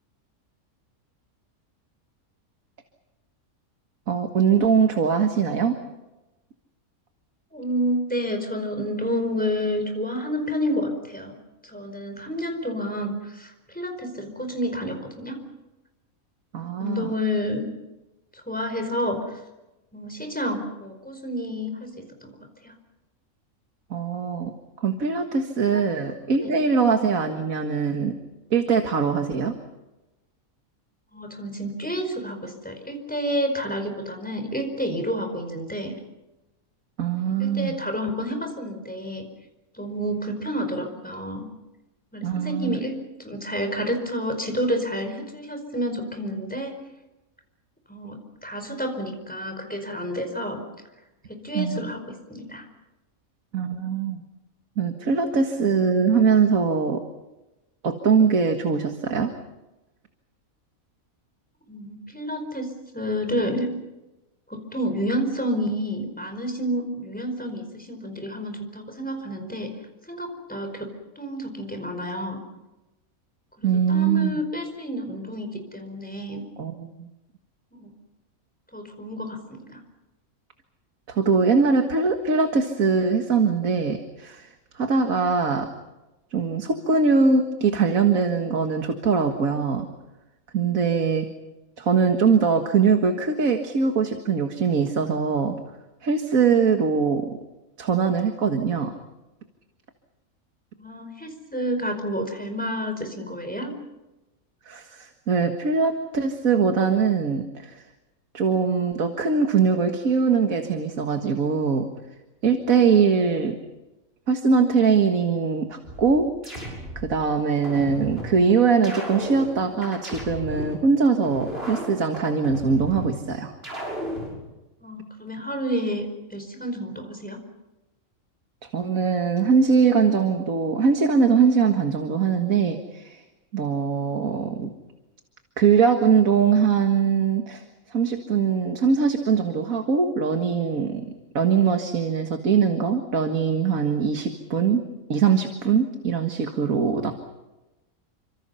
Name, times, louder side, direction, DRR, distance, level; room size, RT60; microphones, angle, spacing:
voice 1, 4.1-5.7 16.5-17.1 23.9-24.5 24.8-28.1 28.5-29.5 37.0-37.8 42.2-42.8 51.5-51.9 53.5-54.2 54.8-57.0 57.8-59.3 73.6-74.3 76.6-77.1 81.1-84.5 84.7-85.7 86.3-89.9 90.5-91.3 91.8-95.5 96.0-97.4 97.8-98.9 104.7-107.8 108.3-111.8 112.4-113.6 114.3-116.3 117.0-123.5 128.6-133.2 133.5-134.7 135.6-141.0 141.3-144.8 145.1-147.1, right 5 dB, 70° right, 5 dB, 2.1 m, -22 dB
voice 2, 7.5-11.4 11.6-15.4 16.8-17.7 18.3-19.4 19.9-22.3 22.6-22.7 25.7-25.8 26.4-26.5 31.1-36.0 37.4-39.2 39.7-41.5 42.1-46.8 47.9-50.6 51.3-52.0 52.3-52.7 61.7-63.7 64.5-69.7 70.1-70.9 71.1-72.4 73.6-76.4 77.7-77.9 78.7-79.8 100.8-103.7 124.8-127.4, equal, 5° left, 4 dB, 4.9 m, -29 dB
Brain Beep, 115.8-117.1 117.6-118.3 118.8-120.8 121.2-123.1 123.6-124.3, equal, 40° right, 7.1 m, -34 dB
29.0 x 26.0 x 5.7 m, 1.0 s
omnidirectional pair, 1.5 m